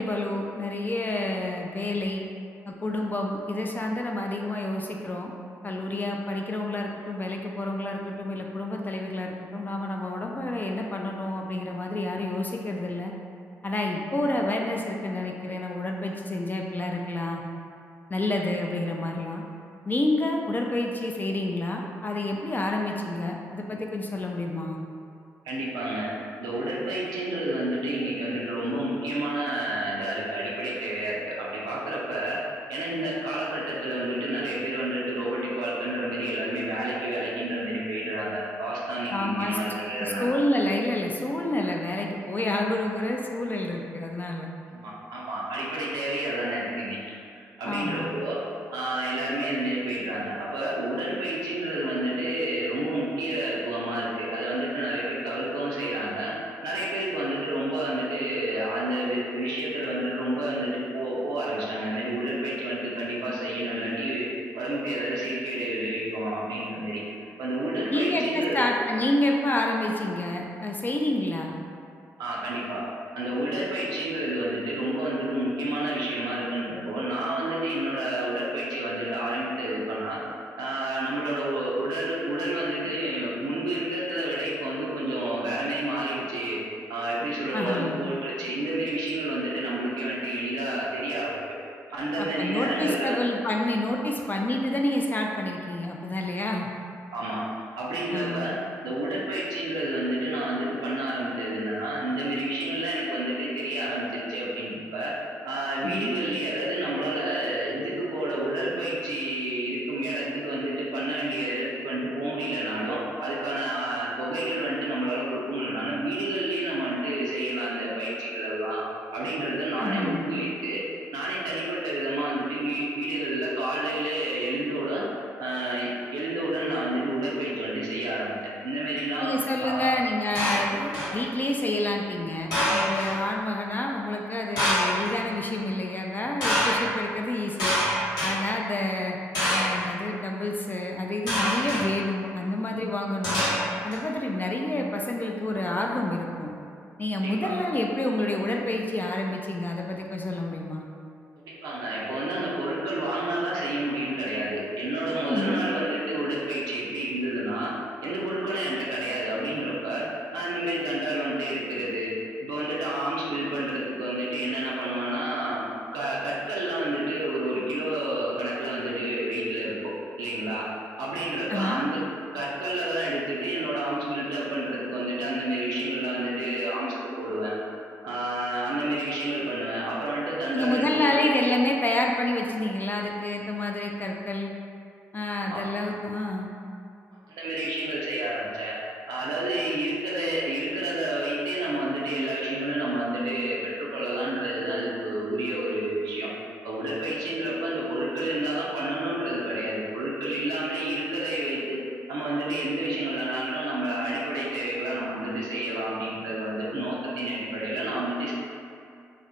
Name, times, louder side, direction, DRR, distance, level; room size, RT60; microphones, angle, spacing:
voice 1, 0.0-2.3 2.7-5.3 5.6-13.1 13.6-17.4 18.1-19.4 19.9-24.8 39.1-39.6 40.0-44.5 47.6-48.1 67.9-71.5 87.5-88.0 92.2-96.7 98.1-98.5 105.8-106.2 119.8-120.3 129.2-137.7 138.2-139.2 139.5-143.4 143.8-146.5 147.0-150.8 155.3-155.6 171.5-171.8 180.5-184.5 185.1-186.5, left 1 dB, 25° left, 0 dB, 0.3 m, -28 dB
voice 2, 25.4-26.1 26.4-32.4 32.7-40.4 44.7-48.4 48.7-56.3 56.6-64.3 64.5-67.0 67.4-68.6 72.2-72.8 73.1-80.2 80.6-86.6 86.9-91.4 91.9-93.2 97.1-97.4 97.8-98.6 98.8-105.1 105.4-118.8 119.1-120.8 121.1-125.0 125.4-128.3 128.6-129.3 129.6-129.9 147.2-147.6 151.5-157.7 158.0-160.0 160.3-162.1 162.4-165.6 165.9-169.8 170.2-170.7 171.0-172.0 172.3-177.5 178.0-181.2 185.3-185.6 187.3-188.7 189.1-196.3 196.6-201.8 202.1-208.3, right 1 dB, 80° right, -5 dB, 0.5 m, -29 dB
Dropped Metal Sheet, 130.4-131.2 132.5-133.1 134.6-135.1 136.4-136.8 137.6-138.3 139.3-139.8 141.3-141.8 143.2-144.0, equal, 80° left, 0.8 m, -25 dB
2.4 x 2.0 x 2.8 m, 2.4 s
hypercardioid pair, 40°, 7 cm